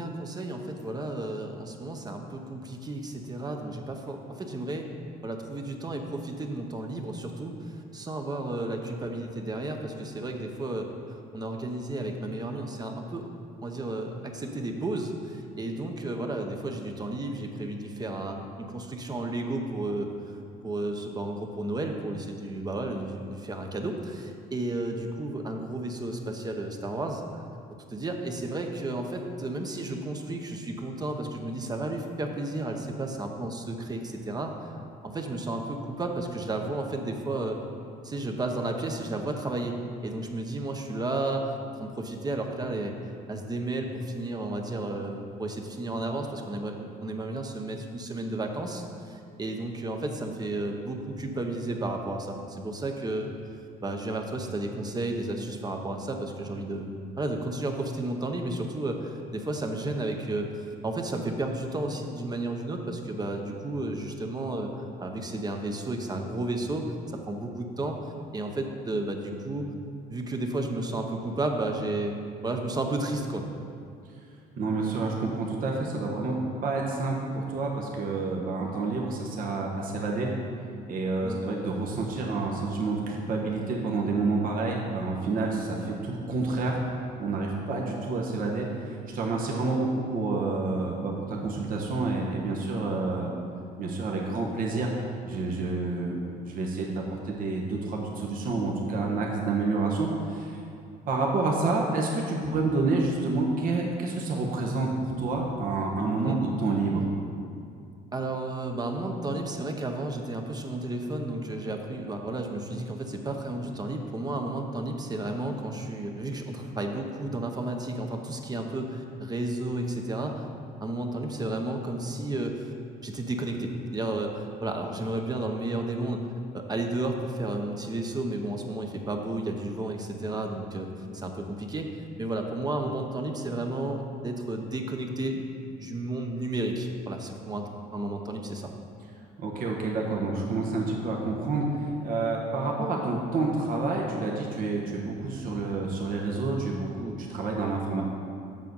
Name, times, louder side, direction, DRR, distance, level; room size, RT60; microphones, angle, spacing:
voice 1, 0.0-4.9 5.2-13.3 13.6-20.1 20.6-27.4 27.9-37.6 38.0-41.5 41.8-42.9 43.3-53.4 53.8-56.9 57.2-64.7 65.0-66.9 67.1-68.0 68.3-69.7 70.1-72.2 72.4-73.5 81.2-81.4 106.2-106.4 108.1-120.5 120.8-122.7 123.0-126.2 126.5-131.9 132.2-135.4 135.7-138.7, right 2 dB, 25° right, 4 dB, 0.8 m, -32 dB
voice 2, 74.6-76.4 76.6-80.3 80.9-86.8 87.2-93.3 93.8-94.9 95.2-96.2 96.5-100.6 101.1-107.0 139.4-148.0, right 3 dB, 55° right, -1 dB, 1.2 m, -29 dB
7.4 x 6.3 x 5.4 m, 2.4 s
cardioid pair, 110°, 17 cm